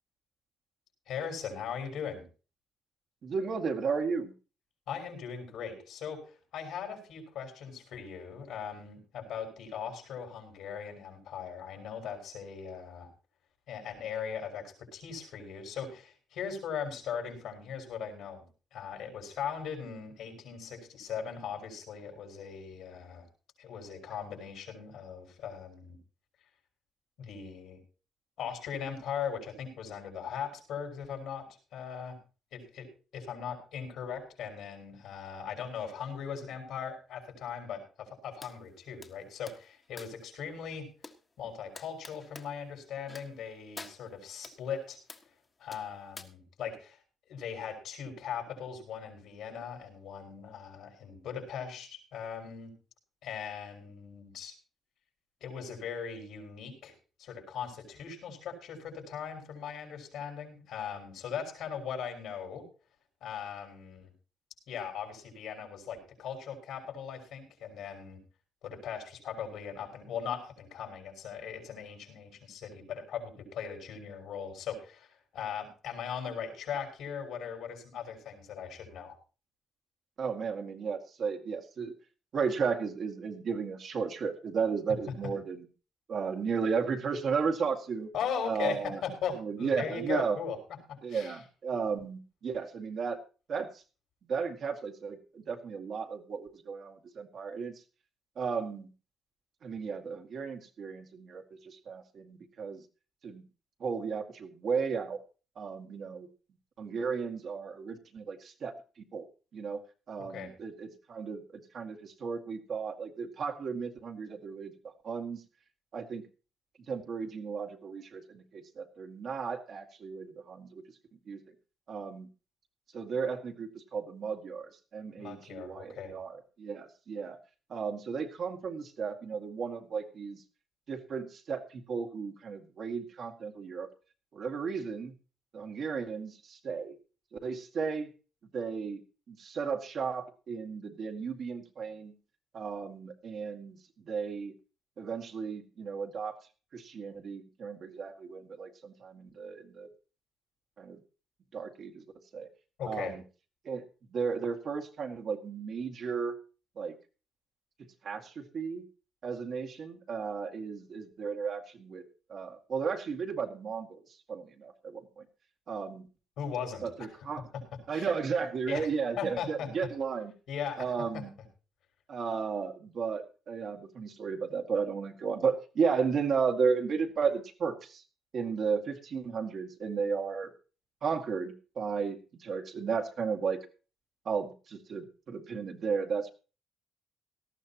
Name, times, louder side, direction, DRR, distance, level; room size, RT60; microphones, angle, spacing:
voice 1, 1.1-2.2 4.9-13.1 13.7-23.3 23.6-26.0 27.2-27.8 28.4-32.2 32.5-32.9 33.1-40.9 41.4-45.0 45.6-47.0 47.3-52.7 53.2-54.5 55.4-56.9 57.2-62.7 63.2-64.1 64.7-68.2 68.6-79.2 88.1-91.4 110.2-110.5 125.2-126.1 152.8-153.2 166.4-167.3 167.5-167.6 167.9-168.1 168.7-169.7 170.5-171.2, left 7 dB, 80° left, 3 dB, 5.8 m, -39 dB
voice 2, 3.2-4.3 80.2-81.9 82.3-85.6 86.1-88.1 88.4-89.0 89.4-90.4 91.0-93.2 93.5-93.7 94.3-97.7 98.4-98.9 99.6-102.8 103.2-103.4 103.8-105.2 105.6-106.3 106.8-108.7 109.1-109.2 109.5-114.7 115.0-115.4 115.9-116.2 116.9-120.8 121.3-121.4 121.9-122.3 122.9-127.4 127.7-130.4 130.9-133.9 134.3-135.1 135.5-136.9 137.4-138.1 138.5-139.0 139.3-142.1 142.5-143.8 144.0-144.5 145.0-146.4 146.7-149.9 150.8-151.0 151.5-152.0 152.3-152.5 152.9-153.2 153.6-153.9 154.1-156.4 156.8-156.9 158.0-158.8 159.2-162.0 162.3-164.0 164.3-165.2 165.7-166.1 166.8-167.4 167.9-170.3 170.8-171.3 172.1-178.0 178.3-180.5 181.0-183.6 184.3-186.3, right 5 dB, 60° right, 4 dB, 2.1 m, -34 dB
slap slaps hit punch punches foley, 38.4-38.6 39.0-40.3 41.0-41.2 41.8-42.5 43.1-43.4 43.8-44.6 45.1-45.3 45.7-46.2, left 3 dB, 30° left, 1.6 m, -47 dB
18.5 x 13.5 x 2.9 m, 0.34 s
cardioid pair, 90°, 0 cm